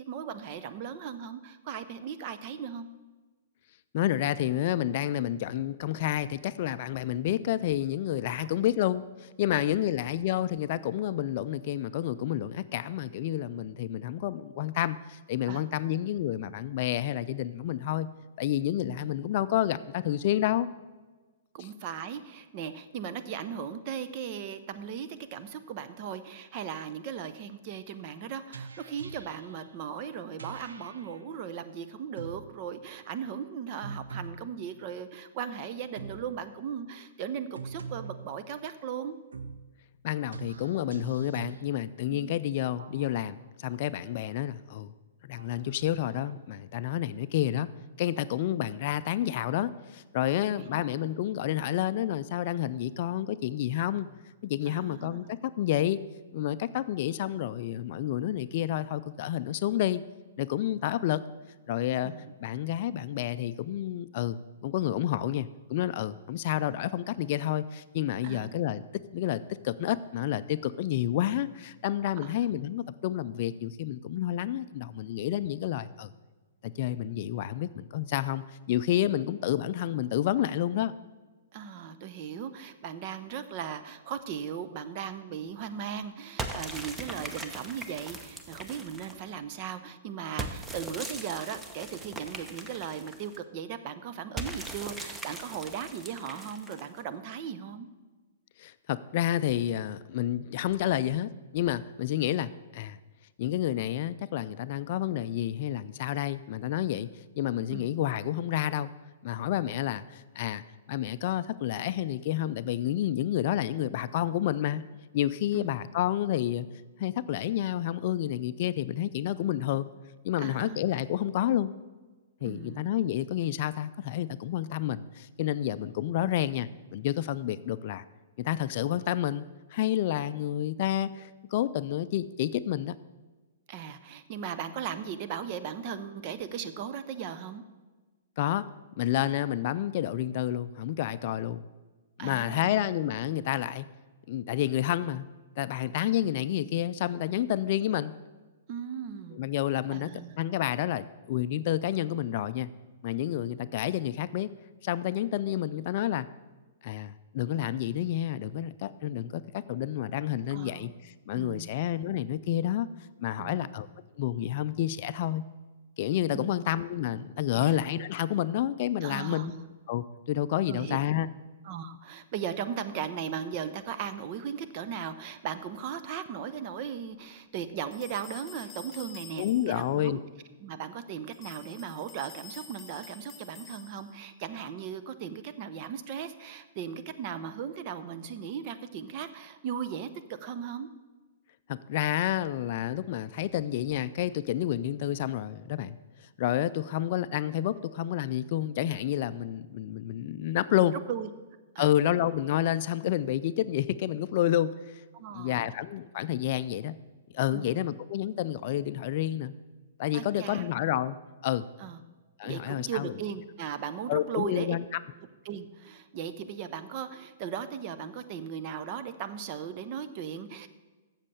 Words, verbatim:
mối quan hệ rộng lớn hơn hông? Có ai b biết, có ai thấy nữa hông? Nói thật ra thì á mình đăng này mình chọn công khai thì chắc là bạn bè mình biết á, thì những người lạ cũng biết luôn. Nhưng mà những người lạ vô thì người ta cũng, ơ, bình luận này kia, mà có người cũng bình luận ác cảm mà, kiểu như là, mình thì mình hổng có quan tâm, tại mình Ờ. quan tâm những cái người mà bạn bè hay là gia đình của mình thôi. Tại vì những người lạ mình cũng đâu có gặp người ta thường xuyên đâu. Cũng phải. Nè, nhưng mà nó chỉ ảnh hưởng tới cái tâm lý, tới cái cảm xúc của bạn thôi, hay là những cái lời khen chê trên mạng đó đó, nó khiến cho bạn mệt mỏi, rồi bỏ ăn bỏ ngủ, rồi làm việc hổng được, rồi ảnh hưởng h học hành, công việc, rồi quan hệ gia đình đồ luôn, bạn cũng trở nên cục súc, ơ, bực bội, cáu gắt luôn? Ban đầu thì cũng, ơ, bình thường á bạn, nhưng mà tự nhiên cái đi vô đi vô làm, xong cái bạn bè nói là "Ừ, nó đăng lên chút xíu thôi đó, mà người ta nói này nói kia đó." Cái người ta cũng bàn ra tán vào đó. Rồi á, ba mẹ mình cũng gọi điện thoại lên á, nói: "Sao đăng hình vậy con, có chuyện gì hông? Có chuyện gì hông mà con À. cắt tóc như vậy? Mà cắt tóc như vậy xong rồi, ờ, mọi người nói này kia thôi, thôi con cỡ hình nó xuống đi." Rồi cũng tạo áp lực. Rồi, ờ, Ừm. bạn gái, bạn bè thì cũng ừ, cũng có người ủng hộ nha, cũng nói là "Ừ, hổng sao đâu, đổi phong cách này kia thôi." Nhưng mà bây giờ À. cái lời tích mấy cái lời tích cực nó ít, mà cái lời tiêu cực nó nhiều quá, đâm ra mình thấy mình À. hổng có tập trung làm việc, nhiều khi mình cũng lo lắng á, trong đầu mình nghĩ đến những cái lời, ừ, ta chê mình vậy hoài hổng biết mình có sao hông? Nhiều khi á mình cũng tự bản thân mình tự vấn lại luôn đó. Ờ, tôi hiểu, bạn đang rất là khó chịu, bạn đang bị hoang mang, ờ, vì những cái lời bình phẩm như vậy, rồi không biết mình nên phải làm sao. Nhưng mà từ bữa tới giờ đó, kể từ khi nhận được những cái lời mà tiêu cực vậy đó, bạn có phản ứng gì chưa? Bạn có hồi đáp gì với họ hông? Rồi bạn có động thái gì hông? Thật ra thì, ờ, mình hông trả lời gì hết, nhưng mà mình suy nghĩ là, à, những cái người này á chắc là người ta đang có vấn đề gì hay là sao đây mà người ta nói vậy? Nhưng mà mình suy nghĩ Ừm. hoài cũng hông ra đâu, mà hỏi ba mẹ là, à, ba mẹ có thất lễ hay này kia hông? Tại vì những những người đó là những người bà con của mình mà, nhiều khi Ừm. bà con thì hay thất lễ nhau, hông ưa người này người kia thì mình thấy chuyện đó cũng bình thường. Nhưng mà mình hỏi kể À. lại cũng hông có luôn. Thì người ta Ừm. nói vậy thì có nghĩa là sao ta? Có thể người ta cũng quan tâm mình, cho nên giờ mình cũng rõ ràng nha, mình chưa có phân biệt được là người ta thật sự quan tâm mình hay là người ta cố tình, ơ, chi chỉ trích mình đó. À, nhưng mà bạn có làm gì để bảo vệ bản thân kể từ cái sự cố đó tới giờ hông? Có, mình lên á mình bấm chế độ riêng tư luôn, hổng cho ai coi luôn. Mà thế À. đó nhưng mà á người ta lại ừm, tại vì người thân mà, ta bàn tán với người này với người kia, xong người ta nhắn tin riêng với mình. Ừm. Mặc dù là mình À. đã c đăng cái bài đó là quyền riêng tư cá nhân của mình rồi nha, mà những người người ta kể cho người khác biết, xong người ta nhắn tin với mình, người ta nói là "À, đừng có làm vậy nữa nha, đừng có cắt đừng có cắt đầu đinh mà đăng hình lên Ờ, vậy, mọi người ừm. sẽ nói này nói kia đó." Mà hỏi là "Ừ, có chuyện buồn gì hông? Chia sẻ thôi." Kiểu như người ta cũng quan Ừm. tâm nhưng mà người ta gợi lại nỗi đau của mình đó, cái mình làm mình, Ờ. ừ, "Tôi đâu có gì Tôi đâu hiểu. ta." Ờ, bây giờ trong tâm trạng này mà giờ người ta có an ủi, khuyến khích cỡ nào, bạn cũng khó thoát nổi cái nỗi tuyệt vọng với đau đớn, ơ, tổn thương này nè, Đúng vậy đó cũng rồi. đúng. Mà bạn có tìm cách nào để mà hỗ trợ cảm xúc, nâng đỡ cảm xúc cho bản thân hông? Chẳng hạn như có tìm cái cách nào giảm stress, tìm cái cách nào mà hướng cái đầu mình suy nghĩ ra cái chuyện khác vui vẻ, tích cực hơn hông? Thật ra á là lúc mà thấy tin vậy nha, cái tui chỉnh cái quyền riêng tư xong rồi đó bạn, rồi á tui không có l đăng Facebook, tui không có làm gì luôn. Chẳng hạn như là mình mình mình mình nấp luôn, Rút lui. ừ, Ờ. lâu lâu mình ngoi lên xong cái mình bị chỉ trích vậy cái mình rút lui luôn, Ờ. dài khoảng khoảng thời gian vậy đó. Ừ, vậy đó mà cũng có nhắn tin gọi điện thoại riêng nữa, tại vì Ái có đ có chà! điện thoại rồi, ừ, Ờ, gọi điện vậy thoại cũng rồi chưa được xong yên, à, bạn muốn ừ, rút cũng lui để như quan tâm. được yên. Vậy thì bây giờ bạn có từ đó tới giờ bạn có tìm người nào đó để tâm sự, để nói chuyện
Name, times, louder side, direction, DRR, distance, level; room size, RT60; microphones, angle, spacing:
voice 1, 0.0-2.9 8.4-8.5 9.5-9.6 15.5-15.6 18.9-19.1 21.5-39.2 42.1-42.4 50.3-50.8 54.7-55.3 62.0-62.3 68.2-68.6 72.2-72.3 81.5-97.9 107.7-107.9 115.5-115.7 120.4-120.8 122.4-122.9 126.2-126.4 133.7-137.6 142.2-142.9 148.7-149.4 149.9-150.4 160.5-161.0 161.3-161.7 163.4-163.7 166.3-166.5 167.5-167.8 169.0-169.6 170.7-171.0 171.6-180.2 180.6-190.1 190.4-190.9 201.1-201.3 201.7-201.9 205.1-205.7 207.5-207.9 210.1-210.7 211.8-212.0 212.4-214.8 215.4-220.7, right 8 dB, 45° right, 11 dB, 0.7 m, -37 dB
voice 2, 3.9-18.1 18.4-20.7 40.0-44.9 45.2-47.7 48.0-54.1 54.4-56.0 56.3-60.0 60.4-61.2 61.7-62.1 62.4-68.8 69.1-76.1 76.6-80.9 98.6-103.0 103.4-107.1 107.4-108.9 109.2-110.6 110.9-114.8 115.1-116.7 117.0-119.9 120.2-121.7 122.4-128.0 128.4-129.5 129.7-133.0 138.4-138.7 139.0-141.6 142.2-143.9 144.3-145.3 145.6-148.1 149.3-152.7 153.0-154.5 154.8-156.3 156.8-162.9 163.2-163.9 164.2-165.4 166.0-169.5 169.9-171.3 179.4-180.2 191.7-196.0 196.4-200.9 201.8-205.0 205.3-207.0 207.3-209.5 210.0-211.2 211.4-211.7 212.4-213.1 214.1-214.8, left 12 dB, 50° left, 15 dB, 0.3 m, -29 dB
sound 1, 28.5-29.6 30.4-31.2 32.2-32.6 33.8-34.5 36.0-36.3 37.6-38.3 39.3-39.7 40.3-41.7 42.8-43.4 44.3-44.4 45.4-45.6 46.2-46.4, right 5 dB, 80° right, 0.6 m, -42 dB
sound 2, 86.4-89.3 90.4-93.4 94.4-97.0, right 2 dB, 10° right, 0.8 m, -40 dB
sound 3, 177.9-179.9 181.3-184.2, left 6 dB, 15° left, 1.4 m, -49 dB
7.5 x 7.2 x 6.7 m, 1.3 s
hypercardioid pair, 125°, 0 cm